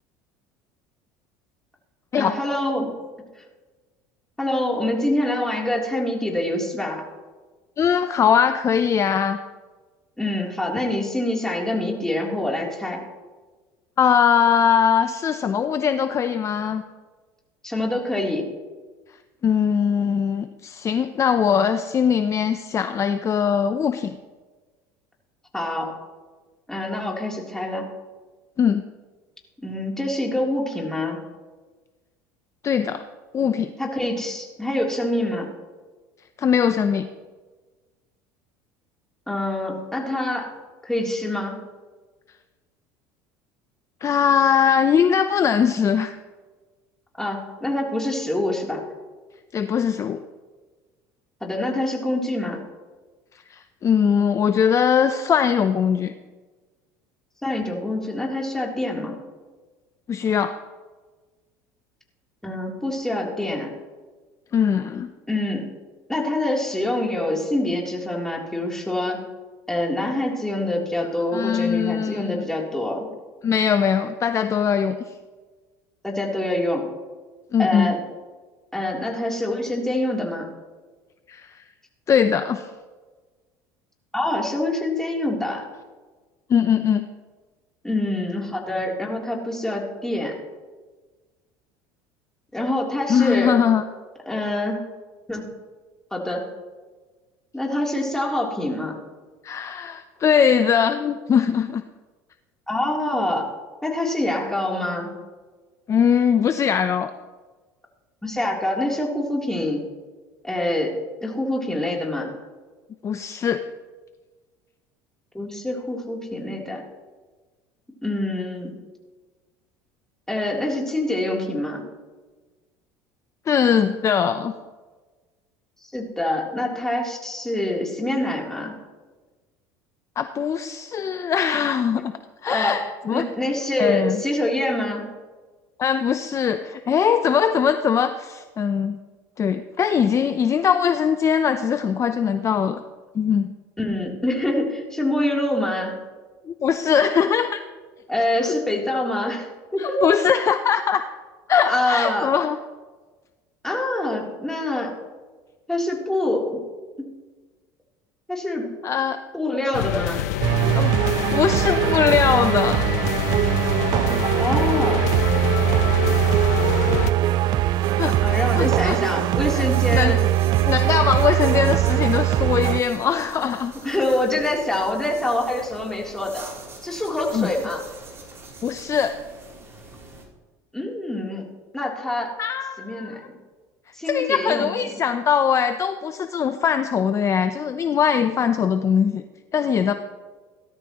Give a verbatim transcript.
你好，Hello，Hello，我们今天来玩一个猜谜底的游戏吧。嗯，好啊，可以呀。嗯，好，那你心里想一个谜底，然后我来猜，啊，是什么物件都可以吗？什么都可以。嗯，行，那我心里面想了一个物品。好，嗯，那我开始猜了。嗯，嗯，这是一个物品吗？对的，物品，它可以吃，它有生命吗？它没有生命。嗯，那它可以吃吗？它应该不能吃。啊，那它不是食物是吧？对，不是食物。好的，那它是工具吗？嗯，我觉得算一种工具。算一种工具，那它需要电吗？不需要。嗯，不需要电。嗯，嗯，那它的使用有性别之分吗？比如说，呃，男孩子用的比较多，或者女孩子用的比较嗯，多，没有没有，大家都要用。大家都要用。嗯嗯，呃，呃，那它是卫生间用的吗？对的。哦，是卫生间用的。嗯嗯嗯。嗯，好的。然后它不需要电，然后它是，嗯、好的。那它是消耗品吗？对的。哦，那它是牙膏吗？嗯，不是牙膏。不是牙膏，那是护肤品，呃，护肤品类的吗？不是。不是护肤品类的，嗯，呃，那是清洁用品吗？是的。是的，那它是洗面奶吗？啊，不是啊。哦，怎么？那那是嗯洗手液吗？嗯，不是。哎，怎么怎么怎么？嗯，对，但已经已经到卫生间了，其实很快就能到了。嗯，嗯，是沐浴露吗？不是。呃，是肥皂吗？不是。怎啊么？啊，那它是布，它是呃，布料的吗？不是布料的。哦，啊，让我再想一想，卫生能间。能够把卫生间的事情都说一遍吗？我正在想，我在想我还有什么没说的，是漱口水吗？不是。嗯，那它洗面奶、这个应该清洁很容易用品，想到哎，都不是这种范畴的哎，就是另外一个范畴的东西，但是也在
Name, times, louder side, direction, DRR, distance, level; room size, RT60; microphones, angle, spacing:
voice 1, 2.1-2.9 4.4-7.1 10.2-13.0 17.6-18.5 25.5-25.9 26.7-27.9 29.6-31.2 33.8-35.5 39.3-40.5 40.8-41.6 47.2-48.8 51.4-52.6 57.4-59.2 62.4-63.7 65.3-65.7 66.1-69.2 69.7-73.1 76.0-76.8 77.6-78.0 78.7-80.5 84.1-85.7 87.8-90.3 92.5-93.6 94.2-94.8 95.3-95.4 96.1-96.5 97.5-99.0 102.7-103.5 103.8-105.1 108.2-109.8 110.4-112.3 115.3-116.8 118.0-118.7 120.3-121.8 125.8-128.7 132.5-132.8 133.1-135.1 143.8-146.0 148.1-150.0 151.6-152.3 153.6-154.9 155.7-156.6 157.0-157.1 158.3-158.7 159.3-160.3 164.4-165.0 168.2-170.2 173.8-176.4 176.8-177.8 180.7-181.5 181.7-182.3 182.8-183.3 183.9-184.7, left 1 dB, 5° left, -2 dB, 3.4 m, -25 dB
voice 2, 7.8-9.4 14.0-16.8 19.4-24.2 28.6-28.8 32.6-33.0 33.3-33.7 36.4-37.1 44.0-46.2 49.5-50.2 53.5-56.1 60.1-60.5 64.5-65.1 71.3-72.4 73.4-75.0 77.5-77.9 81.3-81.6 82.1-82.7 86.5-87.0 93.1-93.8 99.4-101.8 105.9-107.1 113.0-113.6 123.5-124.5 130.2-132.1 132.4-133.2 133.8-134.2 135.8-139.0 139.4-142.8 143.1-143.5 146.5-147.6 149.8-151.0 151.5-152.6 158.8-159.2 160.6-160.9 161.3-162.9 168.0-169.0 169.5-170.2 170.6-173.7 177.3-177.5 178.6-179.2 182.4-183.2 184.0-189.2 189.5-189.9, left 7 dB, 35° left, 9 dB, 0.7 m, -21 dB
sound 1, 159.7-167.1, left 13 dB, 90° left, 0.6 m, -26 dB
sound 2, 160.4-172.8, right 14 dB, 55° right, 0.4 m, -21 dB
sound 3, 165.1-180.2, right 2 dB, 30° right, 4.4 m, -43 dB
17.5 x 13.0 x 3.1 m, 1.3 s
supercardioid pair, 90°, 9 cm